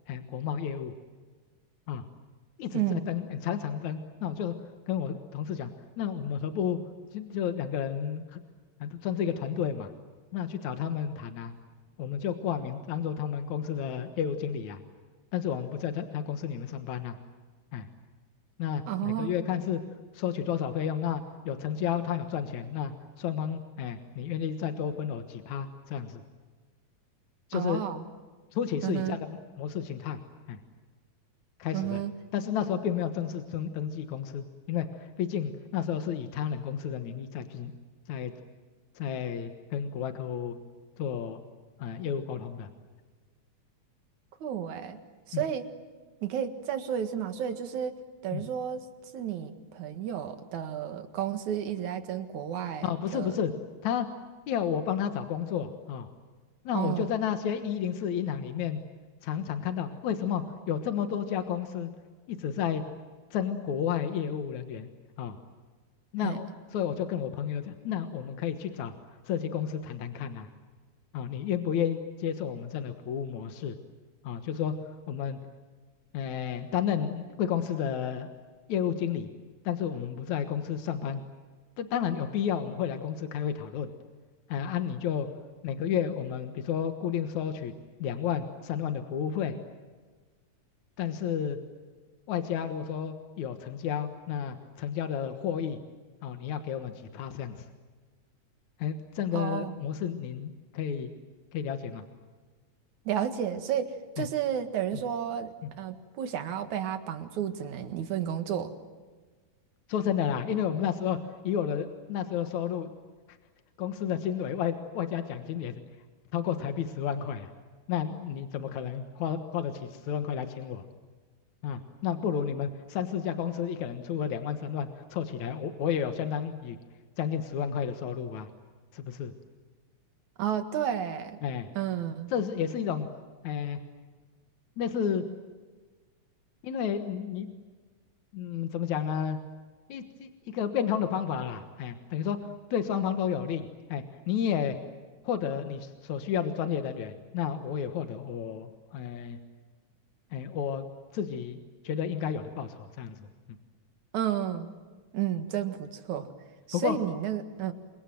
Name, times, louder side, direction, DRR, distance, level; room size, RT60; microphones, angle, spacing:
voice 1, 0.1-0.9 1.9-2.1 2.6-4.5 4.9-5.7 6.0-6.8 7.1-8.4 8.8-9.9 10.3-11.5 12.0-14.8 15.3-17.2 17.7-17.9 18.6-19.8 20.1-26.2 27.5-27.8 28.5-30.2 30.5-30.6 31.6-32.0 32.3-37.7 38.1-38.3 39.0-40.6 41.0-41.4 41.8-42.7 45.3-45.4 48.3-48.4 52.8-53.5 53.8-54.1 54.5-56.1 56.6-58.8 59.2-61.9 62.3-62.8 63.3-64.9 65.2-65.4 66.1-68.9 69.3-70.5 71.1-73.8 74.2-74.8 75.1-75.4 76.1-78.3 78.7-79.3 79.6-81.2 81.8-83.9 84.5-85.3 85.6-87.7 88.0-89.6 91.0-91.6 92.3-95.8 96.2-97.7 98.8-101.1 101.5-102.0 104.2-104.3 109.9-111.2 111.4-112.9 113.8-115.8 116.3-117.5 117.9-120.9 121.6-126.8 127.2-128.5 128.9-129.3 131.4-131.7 132.3-133.1 133.4-133.8 134.8-135.2 136.6-137.5 138.3-139.4 139.9-142.4 142.7-144.8 145.2-149.4 150.3-150.9 151.1-151.6 151.8-153.3 156.7-157.0, left 8 dB, 75° left, 7 dB, 2.7 m, -31 dB
voice 2, 18.9-19.3 27.5-28.0 28.8-29.2 31.7-32.1 44.4-45.0 45.3-45.7 46.2-48.0 48.2-48.9 49.1-53.4 56.7-57.1 66.2-66.4 99.3-99.7 103.1-108.7 130.4-131.4 131.7-132.3 154.1-154.7 155.1-156.3 156.7-157.7, right 10 dB, 75° right, 8 dB, 3.2 m, -32 dB
28.5 x 25.5 x 7.8 m, 1.4 s
omnidirectional pair, 3.4 m